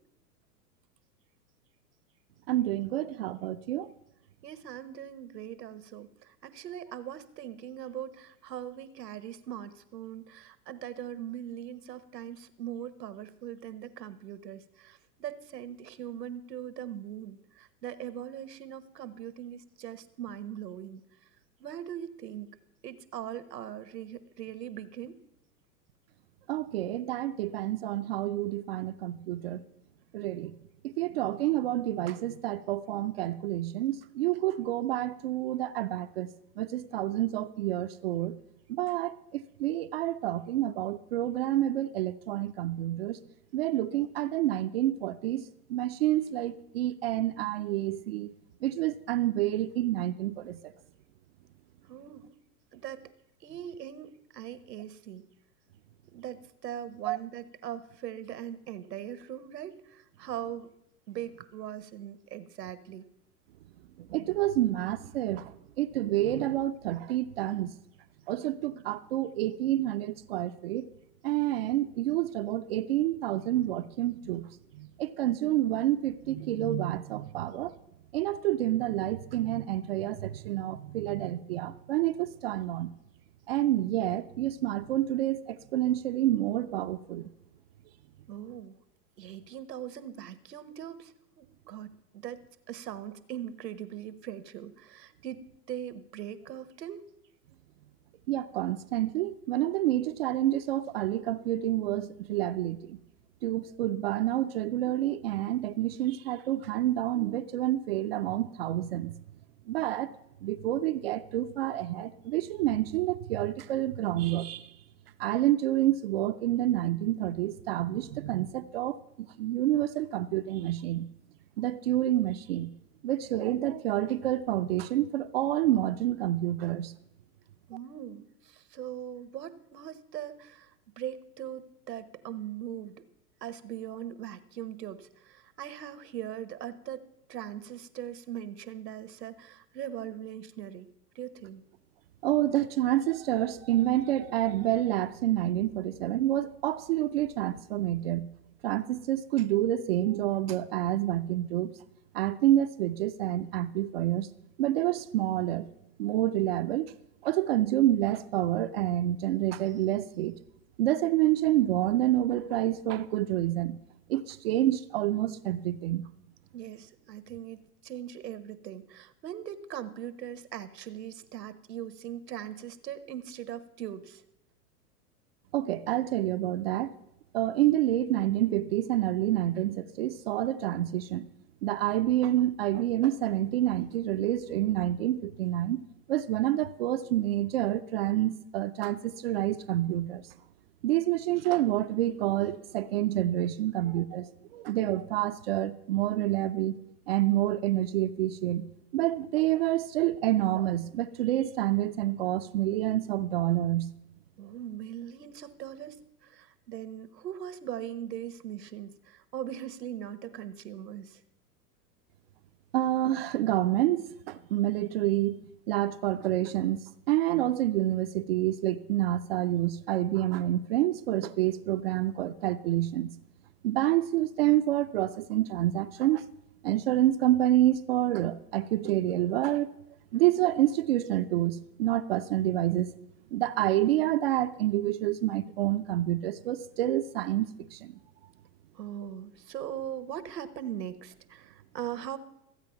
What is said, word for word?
I'm doing good. How about you? Yes, I'm doing great also. Actually, I was thinking about how we carry smartphones that are millions of times more powerful than the computers that sent human to the moon. The evolution of computing is just mind-blowing. Where do you think it's all uh, re- really begin? Okay, that depends on how you define a computer, really. If you're talking about devices that perform calculations, you could go back to the abacus, which is thousands of years old. But if we are talking about programmable electronic computers, we're looking at the nineteen forties machines like ENIAC, which was unveiled in nineteen forty-six. Oh, that ENIAC. That's the one that uh, filled an entire room, right? How big was it exactly? It was massive. It weighed about thirty tons, also took up to eighteen hundred square feet, and used about eighteen thousand vacuum tubes. It consumed one hundred fifty kilowatts of power, enough to dim the lights in an entire section of Philadelphia when it was turned on. And yet, your smartphone today is exponentially more powerful. Oh, eighteen thousand vacuum tubes? Oh, God, that sounds incredibly fragile. Did they break often? Yeah, constantly. One of the major challenges of early computing was reliability. Tubes would burn out regularly, and technicians had to hunt down which one failed among thousands. But before we get too far ahead, we should mention the theoretical groundwork. Alan Turing's work in the nineteen thirties established the concept of universal computing machine, the Turing machine, which laid the theoretical foundation for all modern computers. Oh, so what was the breakthrough that uh, moved us beyond vacuum tubes? I have heard uh, the transistors mentioned as a revolutionary. What do you think? Oh, the transistors invented at Bell Labs in nineteen forty-seven was absolutely transformative. Transistors could do the same job uh, as vacuum tubes, acting as switches and amplifiers, but they were smaller, more reliable, also consumed less power and generated less heat. This invention won the Nobel Prize for good reason. It changed almost everything. Yes, I think it changed everything. When did computers actually start using transistor instead of tubes? Okay, I'll tell you about that. Uh, in the late nineteen fifties and early nineteen sixties, saw the transition. The I B M I B M seventy ninety, released in nineteen fifty-nine, was one of the first major trans uh, transistorized computers. These machines were what we call second generation computers. They were faster, more reliable, and more energy efficient, but they were still enormous. But today's standards and cost millions of dollars. Oh, millions of dollars? Then who was buying these machines? Obviously not the consumers. Uh, governments, military, large corporations, and also universities like NASA used I B M mainframes for space program cal- calculations. Banks use them for processing transactions, insurance companies for uh, actuarial work. These were institutional tools, not personal devices. The idea that individuals might own computers was still science fiction. Oh, so what happened next? Uh, how?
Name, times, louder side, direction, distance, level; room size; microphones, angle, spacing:
voice 1, 2.5-3.9 26.5-29.6 30.1-30.6 30.8-38.4 38.7-43.2 43.5-45.4 45.7-48.3 48.6-50.6 57.1-57.2 64.1-65.5 65.8-67.7 68.3-70.9 71.2-74.5 74.7-77.7 78.1-82.9 83.5-87.3 98.3-103.0 103.4-109.1 109.7-110.1 110.4-114.7 115.2-121.1 121.6-122.7 123.0-126.9 142.2-148.3 148.6-151.8 152.1-154.3 154.6-155.7 156.0-156.9 157.2-160.4 160.8-163.8 164.1-166.0 175.5-176.9 177.3-181.3 181.6-185.8 186.1-190.2 190.8-196.8 197.1-198.7 198.9-203.9 212.7-215.4 215.7-223.1 223.6-226.3 226.6-229.7 230.1-233.0 233.3-237.9, right 14 dB, 40° right, 0.4 m, -28 dB
voice 2, 4.4-21.0 21.6-22.5 22.8-25.1 51.9-52.2 52.7-53.1 53.4-55.2 56.1-60.7 61.1-63.0 88.3-88.8 89.2-97.0 127.7-130.7 131.0-132.9 133.4-140.9 141.1-141.6 166.5-174.2 204.4-211.2 238.7-242.2, right 11 dB, 90° right, 1.1 m, -40 dB
14.5 x 8.6 x 5.7 m
hypercardioid pair, 135°, 48 cm